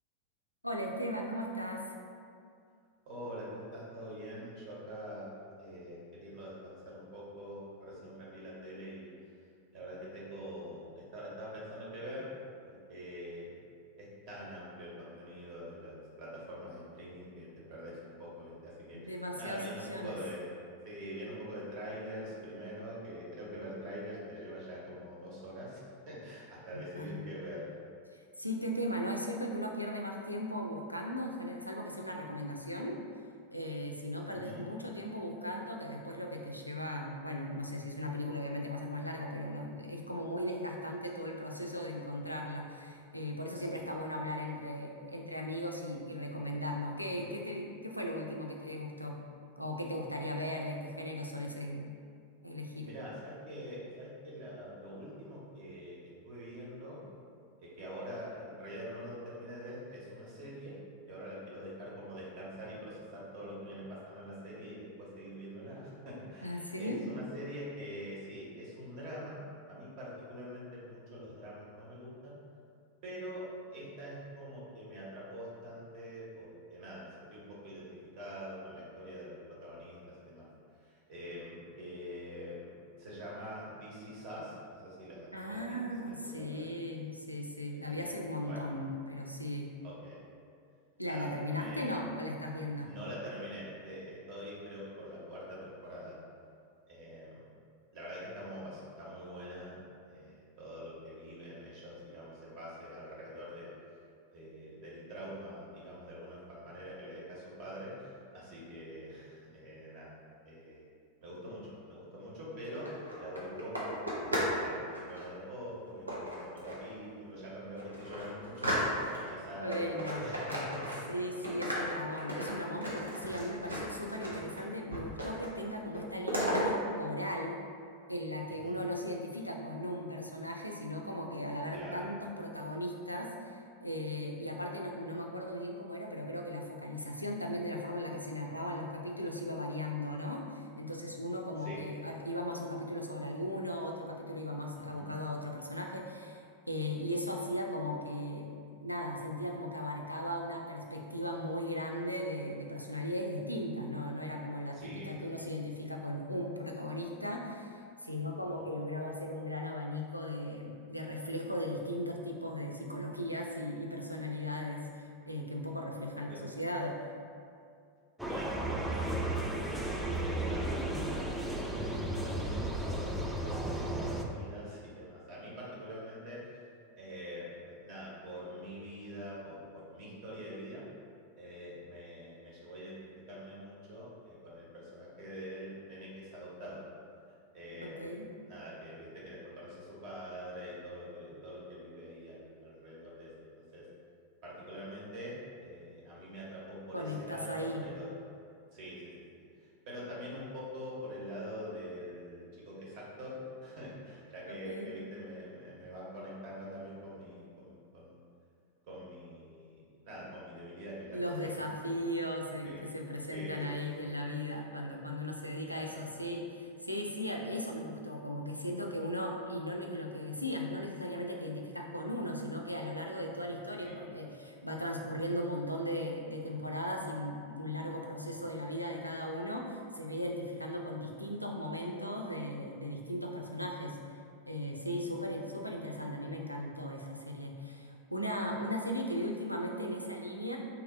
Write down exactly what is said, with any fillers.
Hola Esteban, ¿cómo estás? Hola, ¿cómo estás? ¿Todo bien? Yo acá eh, queriendo descansar un poco, recién prendí la tele y la verdad que tengo, estaba, estaba pensando qué ver porque es tan amplio el contenido de las plataformas de streaming que te perdés un poco, ¿viste? Así que nada, Demasiadas viendo un poco opciones. de, sí, viendo un poco de trailers primero, que creo que ver trailers te lleva ya como dos horas hasta decidir qué ver. Sí, qué tema, ¿no? Es cierto que uno pierde más tiempo buscando, sal- salvo que sea una recomendación. Eh, si no, perdés Ujú. mucho tiempo buscando, que después lo que te lleva, bueno, no sé si es una película, obviamente va a ser más larga, pero no, es como muy desgastante todo el proceso de encontrarla. Eh, por eso siempre está bueno hablar entre, entre amigos y, y recomendarnos. ¿Qué, qué, te- qué fue lo último que te gustó? ¿O qué te gustaría ver? ¿De qué género solés eh, elegir? Mirá, ¿sabes qué? ¿Sabes qué? La- lo último que, que estuve viendo, eh, que ahora en realidad no lo terminé de ver, es una serie que ahora la quiero dejar como descansar y procesar todo lo que viene pasando en la serie y después seguir viéndola. ¿Ah, Es sí? una serie que sí, es un drama. A mí particularmente mucho los dramas no me gustan, pero esta es como que me atrapó bastante porque nada, me sentí un poco identificado con la historia de los protagonistas y demás. Em, que se llama This Is Us, no sé si la, si la viste, si la Ah, escuchaste. sí, sí, sí. La vi hace un Bueno, montón, pero sí. ok, ¿La, la nada. terminaste? No, ¿o la estás viendo? No la terminé, eh, estoy creo que por la cuarta temporada. Em, la verdad que está, mu- o sea, está muy buena, eh, todo lo que viven ellos, digamos, en base alrededor de, de- del trauma, digamos, de alguna fa- manera que le deja a su padre. Así que, eh, nada, eh, me gustó mucho, me gustó mucho, pero la voy como viendo de a poco, voy como por capítulo, ya cuando veo que estoy llorando mucho, quizás la dejo. Bueno, sí, sí, eso está bueno. Eso también me parece a mí me pareció súper interesante. Me gustó que tenga como esta línea temporal en la que uno Ujú. no se identifica con un personaje, sino como que al haber Claro. tantos protagonistas, eh, y aparte no, no me acuerdo bien cómo era, pero creo que la focalización también de la forma en la que se narraban los capítulos iba variando, ¿no? Entonces uno como Sí. que ah, iba más un capítulo sobre alguno, otro capítulo iba más Ujú. abocado a otro personaje. Eh, y eso hacía como que, nada, sentía como que abarcaba una perspectiva muy grande de, de personalidades distintas, ¿no? No era como la Sí, típica que sí. uno se identifica con un protagonista, sino como que lograba hacer un gran abanico de, de reflejo de distintos tipos de psicologías y, y personalidades eh, que un poco reflejan la sociedad. Sí, totalmente. Eh, sus vidas y demás. A mí particularmente, eh, nada, por mi vida, por, por mi historia de vida, eh, me, me llevó a identificarme mucho eh, con el personaje del nene que es adoptado. Ok. Eh, nada, que viste que después conoce a su padre y todo lo que, todo lo que vive ahí al- alrededor de eso. Entonces, particularmente, eh, a mí me atrapó por ese Conectás lado, ahí. pero sí, sí, sí, sí. Pero también un poco por el lado del chico que es actor, ya que, que, Ok. viste, me, me- me va conectando también con mi, con, con, con mi, nada, con mi debilidad que es la Los actuación. desafíos eh, que Sí, se sí, presentan sí, ahí sí. en la vida cuando, cuando uno se dedica a eso, sí, sí, sí, a mí eso me gustó, como que siento que uno, y no ne- lo que decías, no necesariamente te identificas con uno, sino que a lo largo de toda la historia, porque va transcurriendo un montón de, de temporadas y un, un largo proceso de la vida de cada uno, se va identificando con distintos momentos de, de distintos personajes. Eh, sí, súper, súper interesante, a mí me encantó esa serie. Una, una serie que vi últimamente en esa línea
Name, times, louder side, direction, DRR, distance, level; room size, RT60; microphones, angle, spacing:
voice 1, 0.6-1.8 18.9-19.6 19.9-20.2 26.9-27.2 28.1-33.0 33.5-49.2 49.6-51.9 52.4-52.9 66.4-67.0 85.3-89.7 91.0-92.9 119.6-120.2 121.1-127.6 128.1-148.5 148.8-167.0 187.8-188.2 196.9-197.8 204.5-204.9 211.1-234.2 234.5-240.6, left 1 dB, 90° left, 1 dB, 0.3 m, -37 dB
voice 2, 3.1-5.3 5.6-12.3 12.6-13.5 14.0-20.5 20.8-27.7 34.3-34.7 43.6-43.9 47.1-47.3 52.8-57.0 57.6-60.8 61.1-69.4 69.7-72.4 73.0-77.9 78.2-80.5 80.7-86.7 87.8-88.1 88.4-88.7 89.8-90.2 91.1-92.0 92.8-96.2 96.9-97.5 97.9-99.8 100.1-104.0 104.3-110.1 110.4-110.8 111.2-118.8 119.2-119.9 120.2-121.2 128.6-128.8 131.7-132.1 141.6-141.8 144.8-145.2 154.7-155.4 158.5-158.7 166.3-166.4 168.3-171.2 171.5-176.7 177.0-180.9 181.4-186.8 187.5-188.1 188.5-193.9 194.4-198.1 198.7-199.2 199.5-208.2 208.8-211.9 212.6-212.8 213.3-214.1 214.9-215.0 215.7-216.2 223.8-224.0 228.5-228.6, equal, 45° right, -6 dB, 1.0 m, -45 dB
sound 1, 112.6-114.6 114.9-115.3 116.1-116.9 117.3-117.4 117.8-119.3 119.7-121.2 121.4-124.6 124.9-125.5 125.8-126.6, equal, 85° right, 0.6 m, -35 dB
sound 2, 168.2-174.2, right 1 dB, ahead, 0.3 m, -34 dB
2.9 x 2.5 x 3.6 m, 2.3 s
figure-of-eight pair, 90°, 0 cm